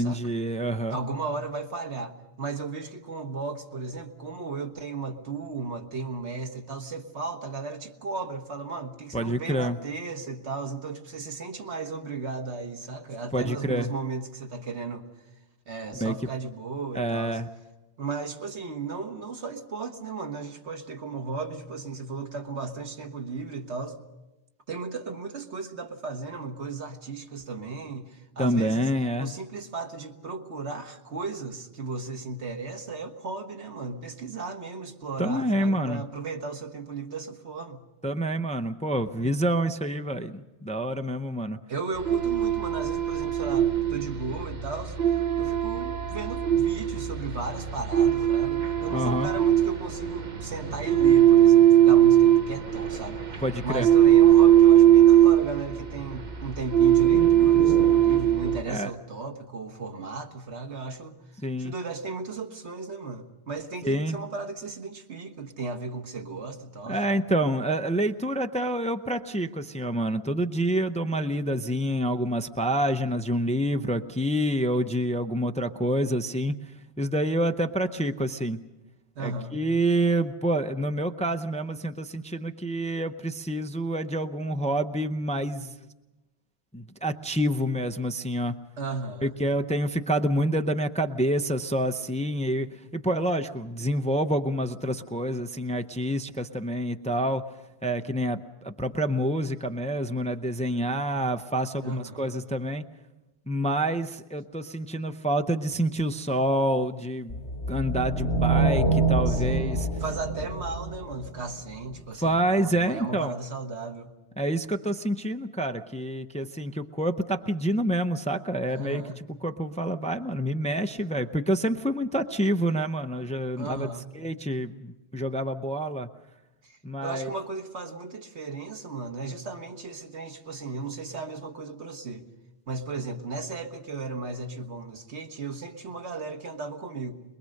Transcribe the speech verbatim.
sabe? Entendi. Aham. Alguma hora vai falhar. Mas eu vejo que com o boxe, por exemplo, como eu tenho uma turma, tenho um mestre e tal, você falta, a galera te cobra, fala, mano, por que que você não Pode vem na crer. terça e tal? Então, tipo, você se sente mais obrigado aí, saca? Até Pode nos, nos crer. momentos que você tá querendo é, só Meio que. ficar de boa e tal. É. Mas, tipo assim, não, não só esportes, né, mano? A gente pode ter como hobby, tipo assim, você falou que tá com bastante tempo livre e tal. Tem muita, muitas coisas que dá pra fazer, né, mano? Coisas artísticas também. Às vezes, Também o é. simples fato de procurar coisas que você se interessa é um hobby, né, mano? Pesquisar mesmo, explorar, Também, sabe? Pra mano. aproveitar o seu tempo livre dessa forma. Também, mano. Pô, visão isso aí, velho. Da hora mesmo, mano. Eu, eu curto muito, mano. Às vezes, por exemplo, sei lá, tô de boa e tal, eu fico vendo vídeos sobre várias paradas, sabe? Eu não sou um Aham. cara muito que eu consigo sentar e ler, por exemplo, ficar muito tempo quietão, sabe? Pode Mas crer. também é um hobby que eu acho bem da hora, galera que tem um tempinho de leitura, assim, tempo livre, não interessa É. o tópico ou o formato, fraga, eu acho, acho Sim. doido. Acho que tem muitas opções, né, mano? Mas tem que ser Sim. uma parada que você se identifica, que tem a ver com o que você gosta e tal. É, então, a- a leitura até eu, eu pratico, assim, ó, mano. Todo dia eu dou uma lidazinha em algumas páginas de um livro aqui ou de alguma outra coisa, assim. Isso daí eu até pratico, assim. É Aham. que, pô, no meu caso mesmo, assim, eu tô sentindo que eu preciso é de algum hobby mais ativo mesmo, assim, ó. Aham. Porque eu tenho ficado muito dentro da minha cabeça só assim, e, e pô, é lógico, desenvolvo algumas outras coisas, assim, artísticas também e tal, é, que nem a, a própria música mesmo, né? Desenhar, faço algumas Aham. coisas também, mas eu tô sentindo falta de sentir o sol, de andar de bike, Sim. talvez. Faz até mal, né, mano? Ficar sem, tipo assim, Faz, não é, é uma parada então. saudável. É isso que eu tô sentindo, cara, que, que assim, que o corpo tá pedindo mesmo, saca? É meio que Aham. tipo, o corpo fala, vai, mano, me mexe, velho. Porque eu sempre fui muito ativo, né, mano? Eu já andava de Aham. skate, jogava bola, Eu acho que uma mas. coisa que faz muita diferença, mano, é justamente esse trem, tipo assim, eu não sei se é a mesma coisa pra você, mas, por exemplo, nessa época que eu era mais ativão no skate, eu sempre tinha uma galera que andava comigo.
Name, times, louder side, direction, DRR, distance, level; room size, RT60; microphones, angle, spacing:
voice 1, 0.0-1.0 9.1-9.8 13.3-13.9 16.0-16.2 16.9-17.5 28.4-29.3 35.2-36.0 38.0-41.6 48.9-49.3 53.4-53.9 58.7-58.9 61.4-61.7 63.8-64.2 66.9-76.6 77.0-78.6 79.2-85.8 86.7-88.5 89.2-97.5 97.8-102.8 103.5-107.4 107.7-109.9 112.2-113.3 114.4-123.9 124.1-126.1 126.8-127.3, right 1 dB, 10° left, 7 dB, 0.5 m, -27 dB
voice 2, 0.9-15.1 15.7-17.4 18.0-24.0 24.7-28.9 29.2-37.8 41.7-45.0 45.4-53.2 53.6-61.2 61.6-67.0 79.2-79.5 88.8-89.4 101.8-102.5 109.3-114.1 118.7-119.2 123.6-124.1 126.6-132.2 132.7-137.2, right 4 dB, 90° right, 5 dB, 1.7 m, -35 dB
sound 1, 42.0-58.6, right 11 dB, 45° right, 1.1 m, -20 dB
sound 2, 107.3-111.7, right 3 dB, 85° left, 2.1 m, -26 dB
23.0 x 22.0 x 6.5 m, 1.0 s
omnidirectional pair, 1.1 m